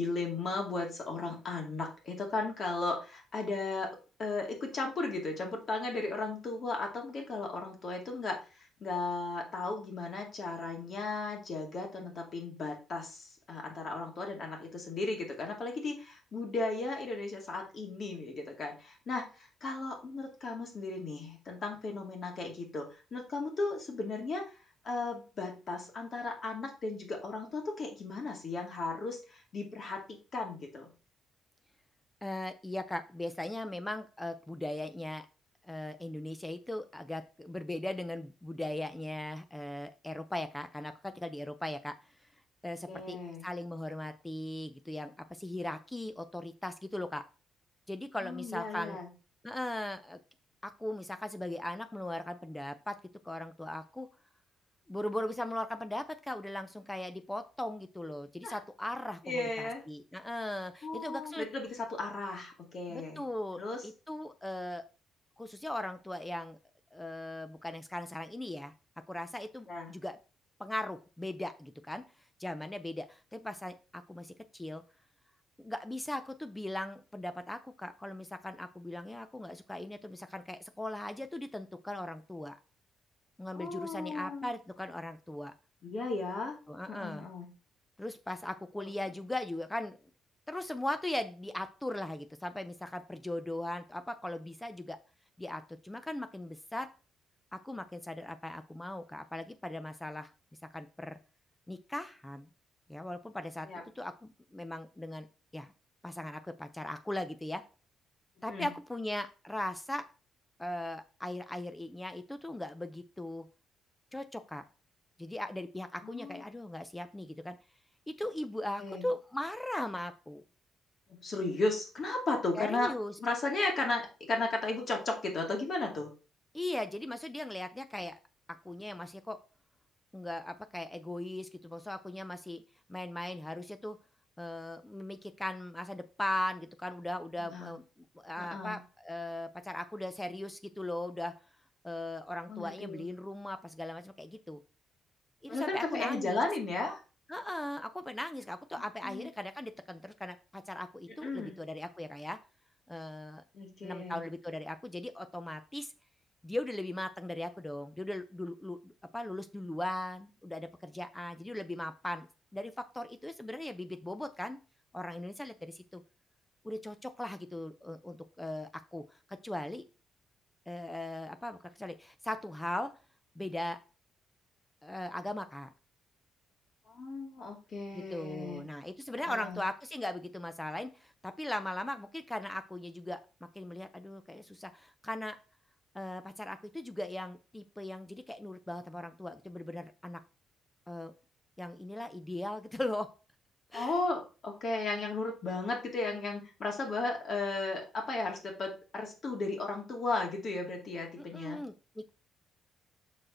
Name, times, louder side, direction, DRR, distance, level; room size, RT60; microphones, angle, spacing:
voice 1, 0.0-24.5 24.8-30.9 42.9-43.5 48.2-49.1 58.4-58.6 59.2-59.8 60.8-63.2 63.6-63.8 69.7-69.9 83.5-84.5 85.8-86.6 86.9-87.5 88.8-88.9 103.7-103.8 108.5-108.7 116.0-116.4 118.8-119.1 121.1-122.9 123.2-126.1 137.4-137.7 138.4-138.8 142.5-143.1 145.5-147.0 149.0-149.3 151.2-151.5 153.5-154.2 176.9-178.6 179.3-179.6 193.7-201.6, left 3 dB, 50° left, 1 dB, 2.4 m, -35 dB
voice 2, 32.2-35.3 35.6-41.9 42.6-43.2 43.4-47.2 47.9-49.0 49.4-50.2 50.6-53.0 53.2-54.1 54.9-61.5 62.9-64.8 65.4-66.6 66.9-68.7 69.1-70.2 70.6-72.0 72.4-74.8 75.6-82.6 83.4-85.5 86.7-87.3 88.0-90.0 90.5-95.0 95.4-96.9 97.5-100.3 100.7-101.2 101.7-102.5 102.9-103.7 103.9-105.3 105.5-105.7 106.0-107.6 108.4-110.0 110.6-113.5 114.1-114.6 115.2-117.6 118.1-120.4 122.5-123.1 126.5-128.2 128.6-129.4 130.1-132.6 132.9-134.0 134.4-141.3 141.8-144.6 145.4-146.4 147.3-152.4 152.9-153.4 153.8-155.9 156.4-162.3 162.5-164.6 164.9-166.0 166.6-169.0 169.3-169.8 170.7-172.9 173.4-173.8 174.8-175.7 177.9-183.2 183.5-185.4 185.9-190.2 190.9-191.1 191.6-193.1 193.7-193.9 201.3-202.1, left 1 dB, 10° left, 10 dB, 0.6 m, -39 dB
6.4 x 4.5 x 4.4 m, 0.34 s
cardioid pair, 90°, 0 cm